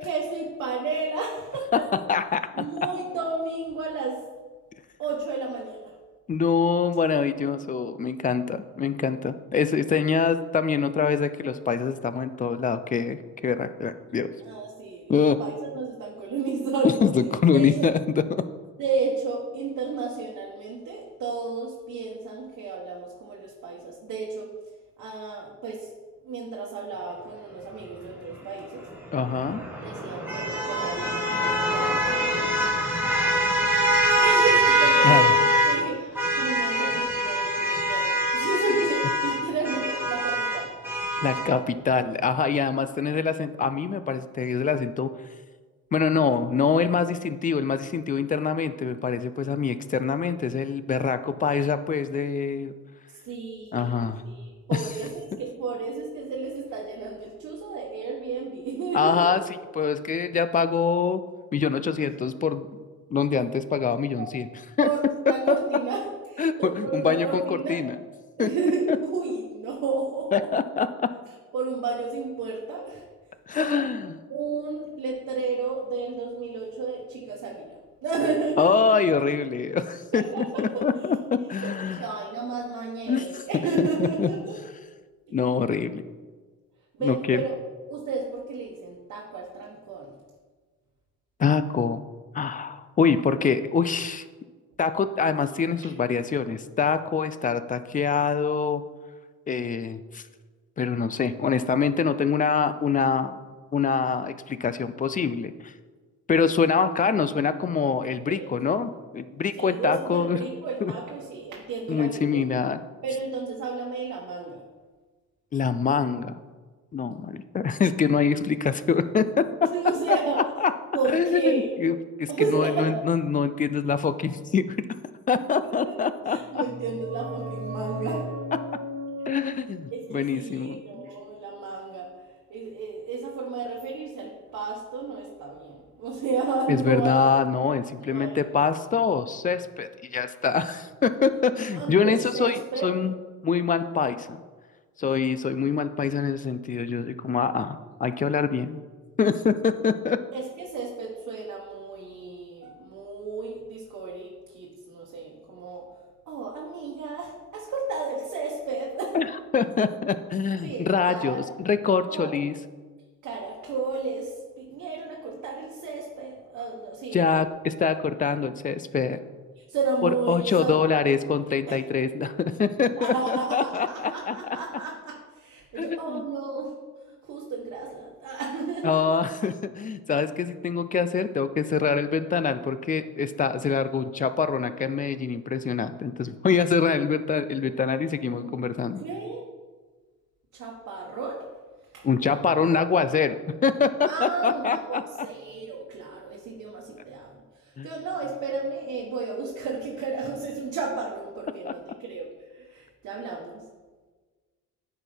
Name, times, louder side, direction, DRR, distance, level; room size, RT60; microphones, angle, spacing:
voice 1, 0.0-1.7 2.6-4.2 5.0-5.9 14.4-17.1 17.5-17.9 18.8-24.5 25.0-25.9 26.2-28.9 29.8-32.0 34.2-40.7 53.2-59.4 64.8-66.0 66.3-67.8 68.4-70.5 71.5-73.0 73.5-73.9 74.3-78.9 80.1-80.8 81.6-84.6 86.9-87.6 87.9-90.1 108.3-108.5 109.6-112.4 113.0-114.6 119.7-120.4 120.9-121.8 122.3-122.9 125.6-126.0 126.3-128.3 129.9-132.1 132.5-137.2 138.1-138.5 141.7-142.9 150.3-155.9 156.3-159.2 160.6-161.5 162.1-162.3 163.2-167.3 169.6-171.1 171.7-171.8 173.0-176.7 177.2-179.2 188.3-188.6 189.0-189.4 190.5-191.4 191.9-192.8 194.1-197.3 197.6-203.6, right 4 dB, 70° right, -2 dB, 1.1 m, -32 dB
voice 2, 1.7-2.7 6.3-13.2 13.4-14.3 15.1-15.4 17.0-18.4 29.1-29.6 35.0-35.3 41.2-45.1 45.9-52.7 53.7-54.2 54.7-55.0 58.9-59.4 59.7-61.2 61.5-62.7 63.1-64.5 64.8-64.9 65.3-65.6 66.4-67.9 68.4-68.5 68.9-69.0 70.3-71.1 73.5-74.2 78.6-82.1 83.1-83.4 83.8-84.3 85.3-86.0 87.0-87.4 91.4-92.0 92.3-94.2 94.8-98.8 99.5-100.2 100.8-103.4 103.7-105.7 106.3-110.4 110.8-110.9 111.9-112.8 115.5-116.4 116.9-119.7 120.1-120.2 120.6-120.7 121.1-121.9 122.2-125.0 125.3-126.6 129.3-131.1 136.7-143.1 143.4-144.4 145.0-148.8 149.2-150.2 159.1-159.3 159.5-162.5 167.1-169.2 170.0-174.6 175.8-176.2 178.8-189.0 192.0-195.0 197.8-197.9 201.7-201.8, left 6 dB, 30° left, 13 dB, 0.4 m, -25 dB
sound 1, 29.2-35.8 36.2-41.5, equal, 5° right, 1.4 m, -23 dB
sound 2, 126.3-131.7 131.9-132.0, equal, 25° right, 1.4 m, -37 dB
9.6 x 4.6 x 3.4 m, 1.4 s
cardioid pair, 90°, 30 cm